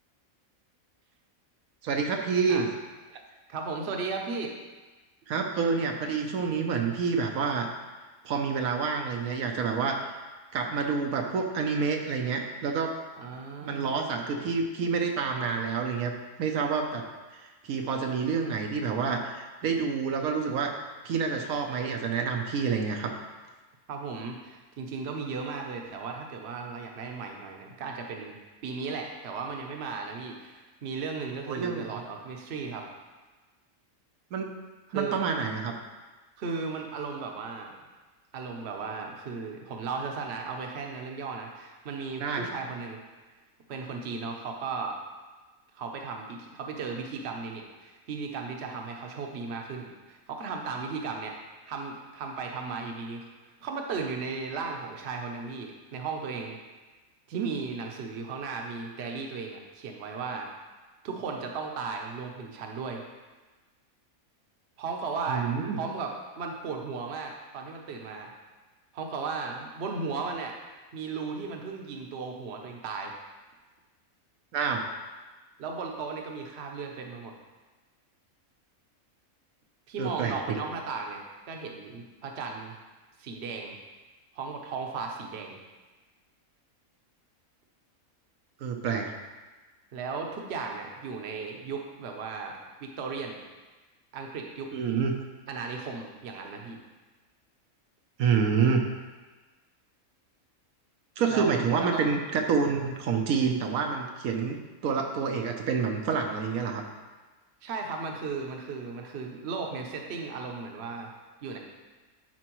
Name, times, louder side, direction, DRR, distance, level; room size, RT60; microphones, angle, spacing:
voice 1, 1.8-2.7 3.1-3.2 5.3-7.7 8.2-10.0 10.5-12.9 13.6-16.1 16.4-17.0 17.3-20.7 21.0-23.1 31.5-32.0 34.3-34.5 34.9-35.7 42.2-42.5 57.3-57.5 65.3-65.8 74.5-74.8 80.0-80.6 88.6-89.1 94.7-95.1 98.2-98.9 101.2-104.6 104.8-106.8, right 5 dB, 80° right, 3 dB, 1.1 m, -28 dB
voice 2, 3.5-4.5 13.2-14.2 23.1-23.2 23.9-32.9 34.9-35.2 36.4-37.8 38.3-43.0 43.7-45.0 45.8-51.4 51.7-53.3 53.6-56.6 57.3-60.5 61.0-63.0 64.8-65.5 65.8-68.3 68.9-70.6 70.9-73.1 75.6-77.3 79.9-81.2 81.5-82.7 83.2-83.7 84.3-85.6 89.9-93.4 94.1-94.7 95.5-96.8 101.3-101.5 101.8-102.1 107.6-111.1 111.4-111.6, right 4 dB, 55° right, 2 dB, 1.0 m, -36 dB
10.5 x 4.4 x 3.0 m, 1.2 s
omnidirectional pair, 1.5 m